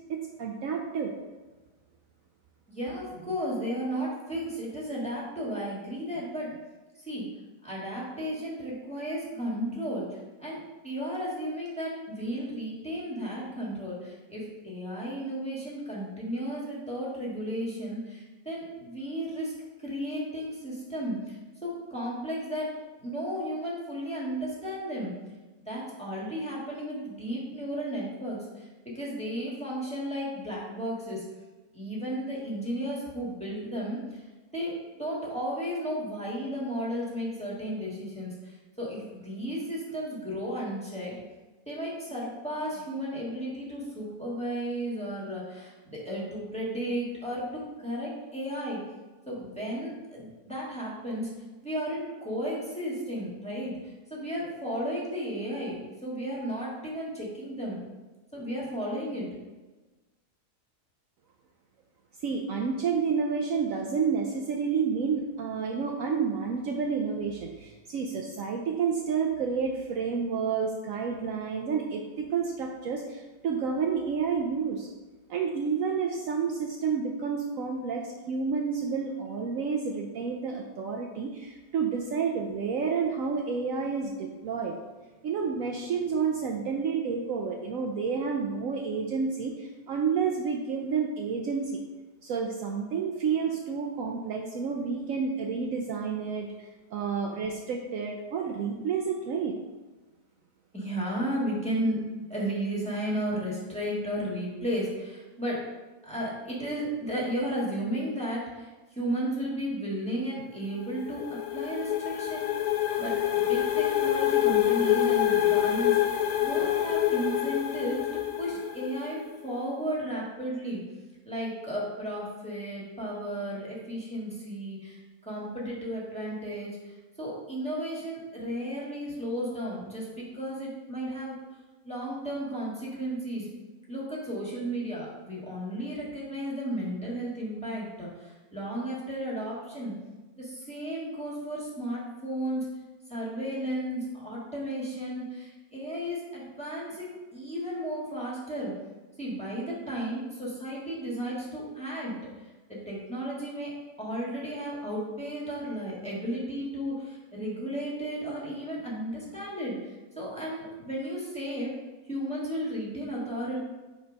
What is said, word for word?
It's adaptive. Yeah, of course, they are not fixed. It is adaptive. I agree that. But see, adaptation requires control. And you are assuming that we'll retain that control. If A I innovation continues without regulation, then we risk creating system so complex that no human fully understand them. That's already happening with deep neural networks because they function like black boxes. Even the engineers who built them, they don't always know why the models make certain decisions. So if these systems grow unchecked, they might surpass human ability to supervise or uh, the- uh, to predict or to correct A I. So when uh, that happens, we aren't coexisting, right? So we are following the A I. So we are not even checking them. So we are following it. See, unchecked innovation doesn't necessarily mean uh, you know unmanageable innovation. See, society can still create frameworks, guidelines, and ethical structures to govern A I use. And even if some system becomes complex, humans will always retain the authority to decide where and how A I is deployed. You know, machines won't suddenly take over. You know, they have no agency unless we give them agency. So if something feels too complex, you know, we can redesign it, uh, restrict it, or replace it, right? Yeah, we can redesign or restrict or replace, but uh, it is that you are assuming that humans will be willing and able to apply restriction, but big technology companies and governments won't have incentives to push A I forward rapidly, like uh, profit, power, efficiency, competitive advantage. So innovation rarely slows down just because it might have long term consequences. Look at social media. We only recognize the mental health impact long after adoption. The same goes for smartphones, surveillance, automation. A I is advancing even more faster. See, by the time society decides to act, the technology may already have outpaced our li- ability to regulate it or even understand it. So, and when you say humans will retain authority,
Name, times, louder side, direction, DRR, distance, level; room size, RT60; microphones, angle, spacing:
voice 1, 0.1-1.2 62.2-74.9 75.3-84.8 85.2-91.8 92.2-99.5, right 5 dB, 65° right, 1 dB, 0.9 m, -30 dB
voice 2, 2.7-6.5 7.0-7.3 7.6-19.5 19.8-25.1 25.7-28.7 28.9-31.2 31.7-34.3 34.5-41.1 41.7-48.8 49.3-51.3 51.6-57.8 58.3-59.3 100.7-102.0 102.3-105.6 106.0-112.4 113.0-120.8 121.2-131.4 131.8-133.5 133.9-140.0 140.4-142.7 143.1-148.7 149.2-152.2 152.7-153.7 154.0-161.7 162.1-163.6, equal, 5° left, -6 dB, 1.5 m, -34 dB
sound 1, 110.6-119.3, left 12 dB, 85° left, 1.1 m, -26 dB
6.4 x 3.4 x 5.1 m, 1.2 s
omnidirectional pair, 1.6 m